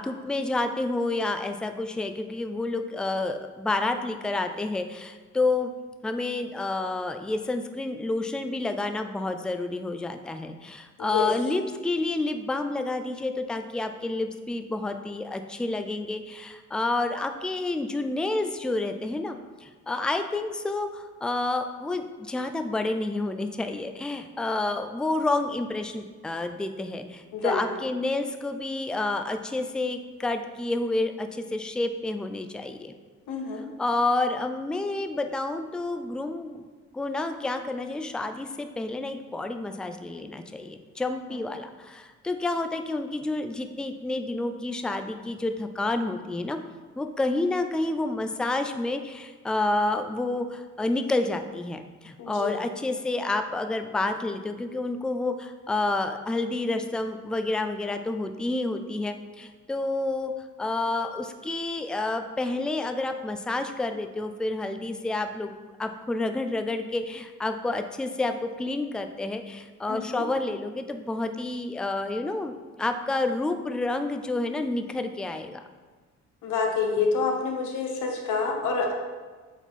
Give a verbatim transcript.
धूप में जाते हो या ऐसा कुछ है? क्योंकि वो लोग अ, बारात लेकर आते हैं, तो हमें अ, ये सनस्क्रीन लोशन भी लगाना बहुत ज़रूरी हो जाता है। अ, यस। लिप्स के लिए लिप बाम लगा दीजिए, तो ताकि आपके लिप्स भी बहुत ही अच्छे लगेंगे। और आपके जो नेल्स जो रहते हैं ना, आई थिंक सो वो ज़्यादा बड़े नहीं होने चाहिए। अ, वो रॉन्ग इम्प्रेशन देते हैं। तो राइट। आपके नेल्स को भी अ, अच्छे से कट किए हुए अच्छे से शेप में होने चाहिए। हुँ, हुँ। और अ, मैं बताऊँ तो ग्रूम को ना क्या करना चाहिए, शादी से पहले ना एक बॉडी मसाज ले लेना चाहिए, चंपी वाला। तो क्या होता है कि उनकी जो जितने इतने दिनों की शादी की जो थकान होती है ना, वो कहीं न कहीं वो मसाज में अ, वो अ, निकल जाती है। और जी। अच्छे से आप अगर बात लेते हो, क्योंकि उनको वो अ, हल्दी रस्म वगैरह वगैरह तो होती ही होती है। तो अ, उसके अ, पहले अगर आप मसाज कर देते हो, फिर हल्दी से आप लोग आपको रगड़-रगड़ के आपको अच्छे से आपको क्लीन करते हैं हुँ, और हुँ। शॉवर ले लोगे, तो बहुत ही अ, यू नो आपका रूप रंग जो है ना निखर के आएगा। वाक़ई ये तो आपने मुझे सच कहा और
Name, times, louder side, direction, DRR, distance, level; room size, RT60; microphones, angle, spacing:
voice 1, 0.0-5.7 6.0-32.9 33.8-36.7 36.9-46.6 47.0-60.3 60.6-65.5 65.8-75.6, left 2 dB, 5° left, 7 dB, 0.3 m, -29 dB
voice 2, 33.3-33.6 52.2-52.6 69.9-70.2 76.4-78.9, left 4 dB, 85° left, 1 dB, 1.1 m, -27 dB
7.3 x 3.6 x 4.1 m, 1.4 s
cardioid pair, 90°, 30 cm